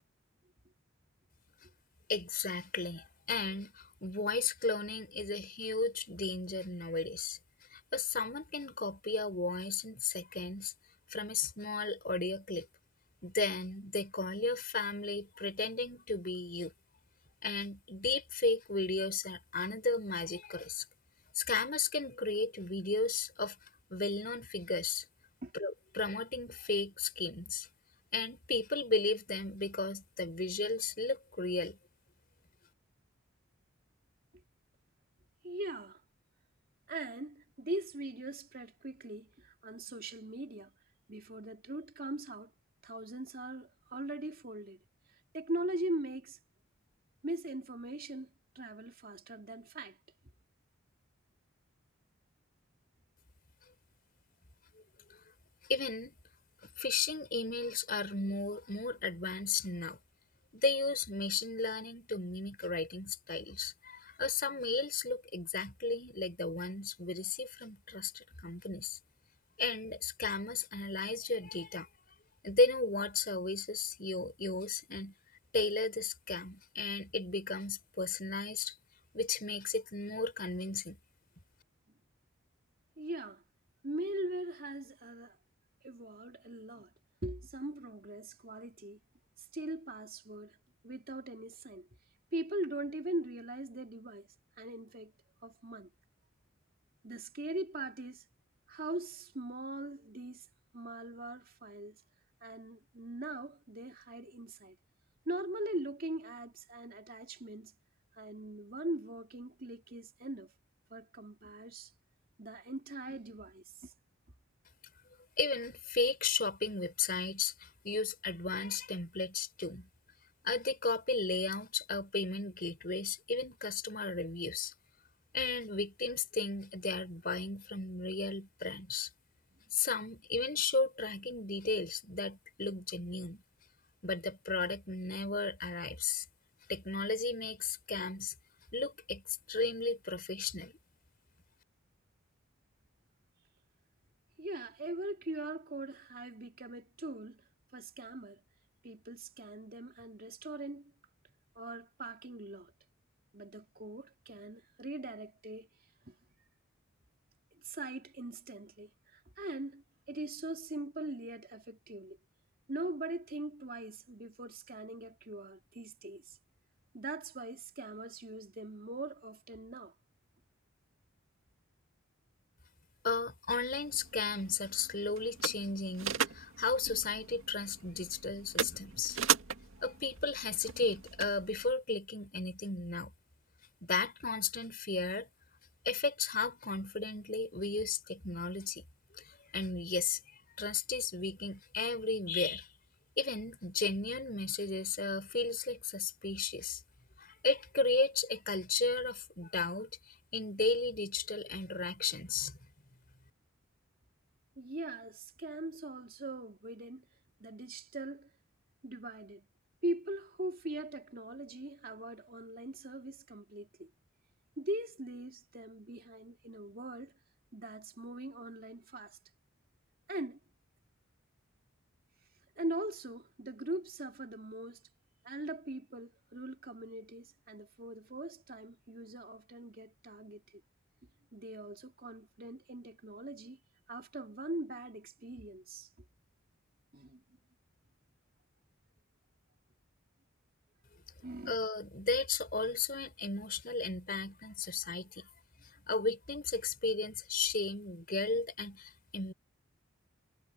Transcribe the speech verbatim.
Exactly. And voice cloning is a huge danger nowadays. If someone can copy a voice in seconds from a small audio clip, then they call your family pretending to be you. And deepfake videos are another magic risk. Scammers can create videos of well known figures pro- promoting fake schemes, and people believe them because the visuals look real. Yeah, and these videos spread quickly on social media. Before the truth comes out, thousands are already folded. Technology makes misinformation travel faster than fact. Even phishing emails are more, more advanced now. They use machine learning to mimic writing styles. Uh, some mails look exactly like the ones we receive from trusted companies. And scammers analyze your data. They know what services you use and tailor the scam, and it becomes personalized, which makes it more convincing. Yeah, malware has uh, evolved a lot. Some progress quality, still password without any sign. People don't even realize their device and infect of month. The scary part is how small these malware files and now they hide inside. Normally looking apps and attachments and one working click is enough for compares the entire device. Even fake shopping websites use advanced templates too. Uh, they copy layouts, uh, payment gateways, even customer reviews. And victims think they are buying from real brands. Some even show tracking details that look genuine, but the product never arrives. Technology makes scams look extremely professional. Yeah, every Q R code have become a tool for scammer. People scan them at restaurant or parking lot. But the code can redirect a site instantly. And it is so simple yet effectively. Nobody think twice before scanning a Q R these days. That's why scammers use them more often now. Uh, online scams are slowly changing how society trusts digital systems. Uh, people hesitate uh, before clicking anything now. That constant fear affects how confidently we use technology. And yes, trust is weakening everywhere. Even genuine messages uh, feels like suspicious. It creates a culture of doubt in daily digital interactions. Yeah, scams also widen the digital divided. People who fear technology avoid online service completely. This leaves them behind in a world that's moving online fast. And and also the groups suffer the most. Elder people, rural communities, and for the first time user often get targeted. They also confident in technology after one bad experience. Uh, there's also an emotional impact on society. A victim's experience shame, guilt, and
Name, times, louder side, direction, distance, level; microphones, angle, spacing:
voice 1, 2.1-7.4 7.7-10.7 11.1-12.7 13.2-16.7 17.4-20.9 21.3-23.6 23.9-25.0 25.5-27.7 28.1-31.8 55.1-55.2 55.7-56.2 56.6-60.0 60.5-69.0 69.6-71.9 72.4-75.1 75.5-78.8 79.1-81.0 115.4-119.9 120.4-124.7 125.3-129.1 129.7-133.4 134.0-136.2 136.7-138.3 138.7-139.2 139.5-140.8 173.0-179.2 179.8-183.1 183.8-185.3 185.8-188.8 189.1-190.2 190.6-192.7 193.2-196.8 197.2-202.6 241.5-245.3 245.9-249.3, left 4 dB, 45° left, 5.9 m, -34 dB
voice 2, 35.4-36.0 36.9-40.7 41.1-42.5 42.8-44.8 45.3-46.4 47.2-48.3 48.5-50.0 50.2-50.3 83.0-83.4 83.8-85.4 85.8-86.9 87.2-89.0 89.5-90.6 90.8-91.9 92.3-94.3 94.6-95.1 95.4-95.9 97.0-98.2 98.7-100.5 100.7-102.0 102.4-104.8 105.3-107.7 108.1-110.5 110.9-111.9 112.4-113.9 144.4-147.4 147.7-148.4 148.8-150.9 151.5-152.7 153.3-155.7 156.1-156.2 157.6-162.2 162.7-166.4 166.9-169.9 204.6-207.1 207.4-208.3 208.8-209.5 209.8-213.9 214.6-217.1 217.5-219.2 220.1-220.4 222.6-224.8 225.2-230.4 231.3-233.6 233.9-235.9 236.9-237.2 241.2-241.5, right 1 dB, 45° right, 2.6 m, -41 dB
Shifting Car, 173.7-181.7, right 7 dB, 90° right, 2.1 m, -38 dB
head